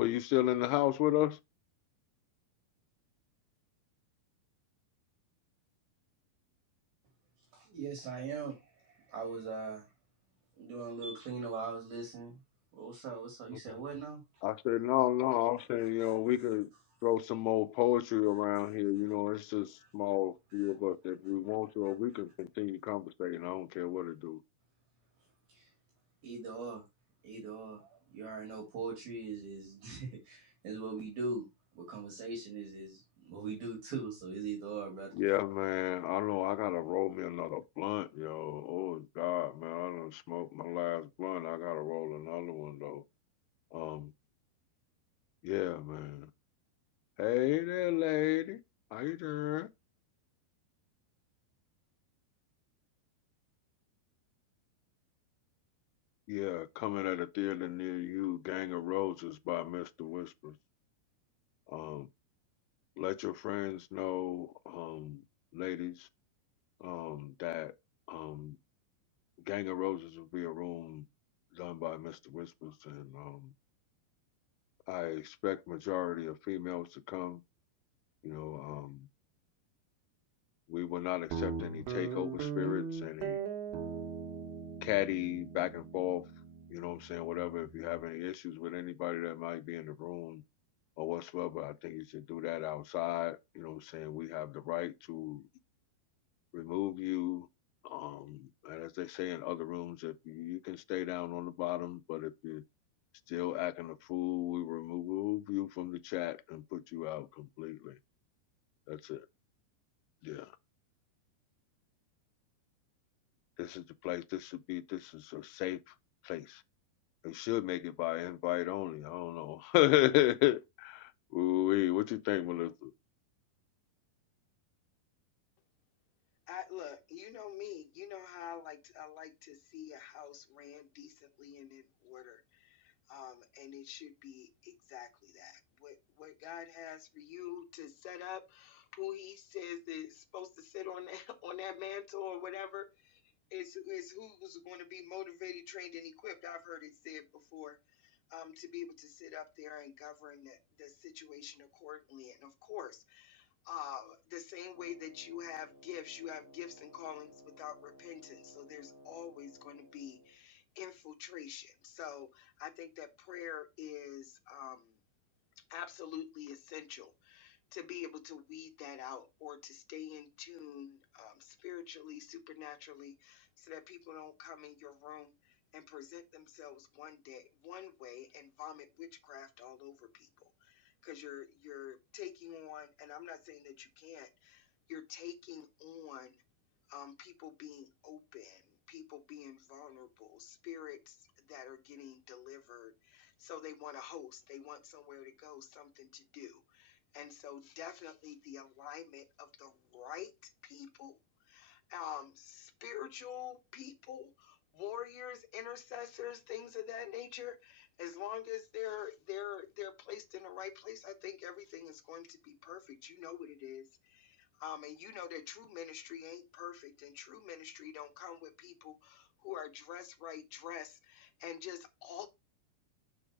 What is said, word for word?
Are you still in the house with us? Yes, I am. I was uh doing a little cleaning while I was listening. What's up? What's up? You said what now? I said no, no. I was saying, you know, we could throw some more poetry around here. You know, it's just small few of us if we want to, or we can continue conversating. I don't care what it do. Either or, either or. You already know poetry is is is what we do. But conversation is is what we do too. So it's either or, brother. Yeah, man. I know I gotta roll me another blunt, yo. Oh God, man. I done smoked my last blunt. I gotta roll another one though. Um, yeah, man. Hey there, lady. How you doing? Yeah, coming at a theater near you, Gang of Roses by Mister Whispers. Um, let your friends know, um, ladies, um, that um, Gang of Roses will be a room done by Mister Whispers, and um, I expect majority of females to come. You know, um, we will not accept any takeover spirits, any catty back and forth. You know what I'm saying? Whatever. If you have any issues with anybody that might be in the room or whatsoever, I think you should do that outside. You know what I'm saying? We have the right to remove you. Um, and as they say in other rooms, if you, you can stay down on the bottom, but if you're still acting a fool, we remove you from the chat and put you out completely. That's it. Yeah. This is the place. This should be, this is a safe place. They should make it by invite only. I don't know. Ooh, what you think, Melissa? I, look, you know me. You know how I like to, I like to see a house ran decently and in order, um, and it should be exactly that. What what God has for you to set up, who He says is supposed to sit on that on that mantle or whatever, is is who's going to be motivated, trained, and equipped. I've heard it said before. Um, to be able to sit up there and govern the, the situation accordingly. And of course, uh, the same way that you have gifts, you have gifts and callings without repentance. So there's always going to be infiltration. So I think that prayer is um, absolutely essential to be able to weed that out or to stay in tune um, spiritually, supernaturally, so that people don't come in your room and present themselves one day, one way, and vomit witchcraft all over people. Because you're you're taking on, and I'm not saying that you can't, you're taking on um, people being open, people being vulnerable, spirits that are getting delivered. So they want a host, they want somewhere to go, something to do. And so definitely the alignment of the right people, um, spiritual people, warriors, intercessors, things of that nature, as long as they're they're they're placed in the right place, I think everything is going to be perfect. You know what it is. Um, and you know that true ministry ain't perfect, and true ministry don't come with people who are dressed right, dressed, and just all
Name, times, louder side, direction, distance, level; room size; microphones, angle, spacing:
voice 1, 0.0-1.4 14.4-16.7 17.0-24.4 35.1-43.0 43.7-44.1 45.4-46.3 47.2-48.6 48.9-49.7 56.3-60.6 61.7-62.1 63.0-65.2 65.5-66.1 66.8-67.7 68.1-68.6 69.5-71.0 71.5-73.5 74.9-77.4 78.2-79.1 80.7-83.4 84.8-86.3 86.7-90.4 91.0-95.4 96.5-97.5 97.8-102.6 103.3-108.0 108.9-109.3 110.2-110.5 113.6-115.9 116.2-116.6 117.2-122.9, left 17 dB, 85° left, 2.3 m, -34 dB
voice 2, 7.5-9.9 10.6-12.4 12.7-14.2 16.0-16.1 20.5-20.7 21.8-21.9 25.5-25.7 26.2-26.8 27.2-31.5 31.8-35.1, right 4 dB, 60° right, 3.7 m, -41 dB
Guitar, 81.3-88.0, right 6 dB, 80° right, 3.3 m, -40 dB
voice 3, 126.5-143.2 143.5-147.2 147.5-147.8 148.0-164.9 165.6-175.3 175.7-180.3 180.6-186.4 186.9-188.6 188.9-191.2 191.5-201.2 201.5-222.3, left 11 dB, 70° left, 2.2 m, -46 dB
Wind instrument woodwind instrument, 154.7-160.4, left 1 dB, 35° left, 1.4 m, -58 dB
6.9 x 5.0 x 4.7 m
omnidirectional pair, 5.0 m